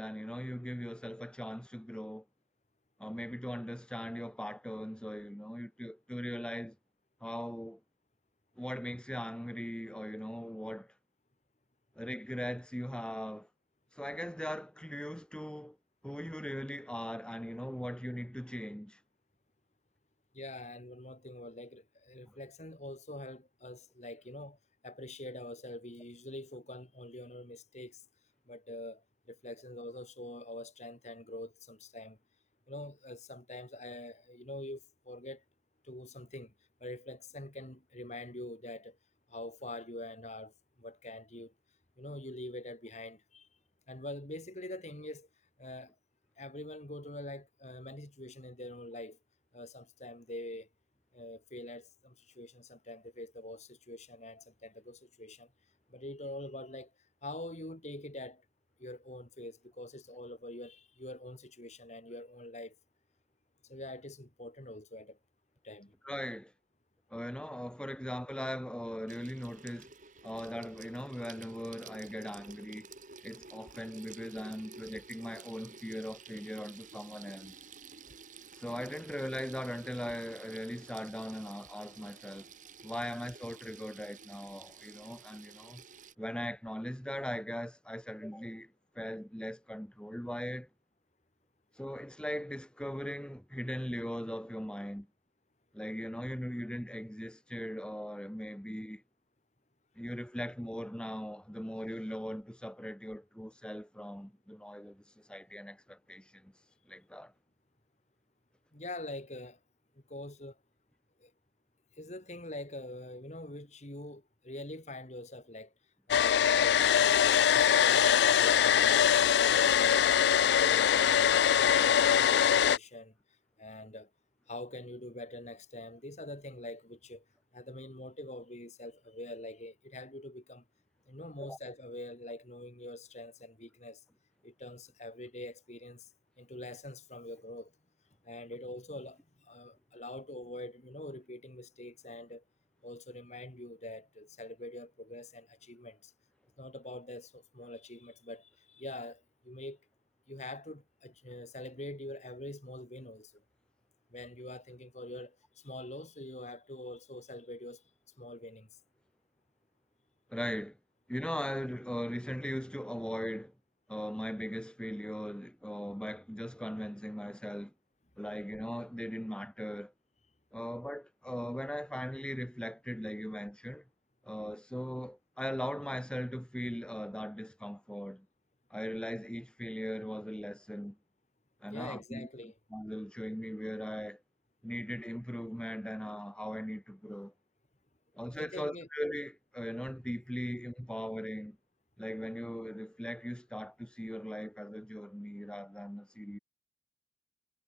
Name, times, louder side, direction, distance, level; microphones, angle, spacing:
voice 1, 0.0-2.2 3.0-6.8 7.2-7.8 8.6-10.9 12.0-13.5 13.9-15.8 16.0-19.0 22.3-22.4 66.0-66.5 67.1-69.9 70.2-72.9 73.2-77.6 78.5-82.5 82.8-85.8 86.2-90.7 91.7-95.1 95.7-99.0 100.0-106.5 106.9-107.3 131.4-131.6 160.3-160.8 161.1-163.5 163.9-167.7 168.2-169.9 170.5-173.8 174.2-178.3 178.7-181.0 181.6-184.2 184.6-187.3 188.2-191.6 192.0-196.4, equal, 5° left, 2.2 m, -39 dB
voice 2, 20.3-24.6 24.8-28.0 28.5-32.2 32.7-35.4 35.8-36.5 36.8-39.0 39.3-40.5 40.8-41.5 42.0-43.5 43.9-45.3 45.6-45.9 46.4-49.2 49.5-50.7 51.1-55.5 55.9-56.9 57.2-58.4 58.8-62.7 63.7-65.2 65.6-65.9 108.7-109.6 110.1-110.6 111.2-111.3 112.0-115.7 116.1-116.9 117.2-123.1 123.6-124.1 124.5-127.2 127.5-130.6 131.1-134.0 134.4-136.1 136.4-137.7 138.2-142.4 142.8-146.1 146.6-149.8 150.3-153.3 154.1-157.8 158.2-158.7 181.7-182.5 188.3-188.9, left 1 dB, 40° left, 2.7 m, -45 dB
Water tap faucet / Sink (filling or washing), 69.1-86.1, right 5 dB, 45° right, 6.7 m, -52 dB
Domestic sounds home sounds, 116.1-122.8, left 9 dB, 65° left, 0.3 m, -23 dB
head